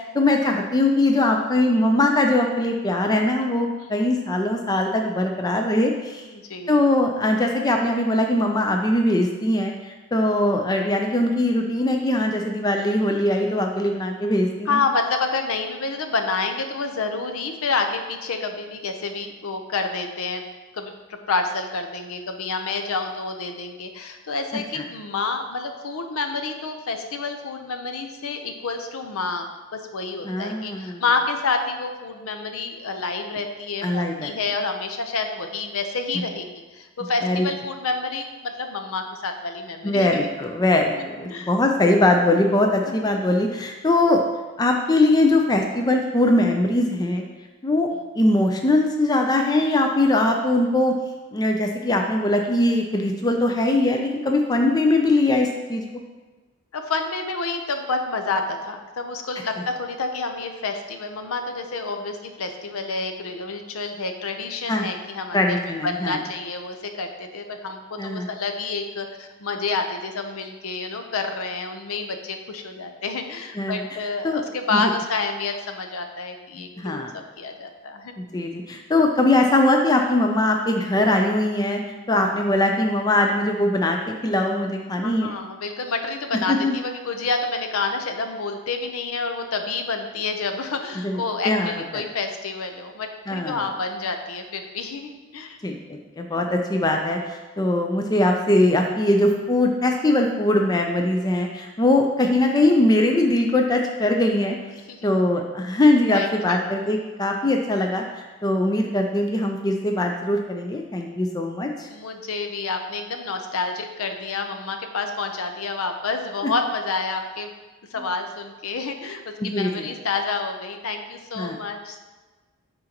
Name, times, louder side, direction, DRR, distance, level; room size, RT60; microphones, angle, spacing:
voice 1, 0.1-6.2 6.7-14.8 24.7-24.8 30.2-31.0 33.8-34.3 37.2-37.5 39.8-44.2 44.6-47.2 47.6-47.9 48.2-51.0 51.3-55.9 64.7-64.9 65.3-66.2 68.0-68.3 73.5-73.8 74.2-74.4 74.7-74.9 76.8-77.2 78.2-81.8 82.1-85.4 86.5-86.8 91.0-91.2 91.5-92.0 93.3-93.6 95.6-104.6 105.0-111.9 119.5-119.9 121.4-121.6, left 1 dB, 20° left, 3 dB, 0.4 m, -21 dB
voice 2, 6.3-6.8 10.3-10.4 14.7-20.4 20.7-20.9 21.3-36.5 36.7-40.3 41.0-41.5 47.9-48.0 56.7-77.1 77.4-78.2 85.0-95.6 96.3-96.6 104.9-105.0 106.1-106.6 111.9-117.5 117.9-122.0, left 4 dB, 75° left, 6 dB, 0.6 m, -28 dB
9.6 x 3.8 x 2.9 m, 1.3 s
head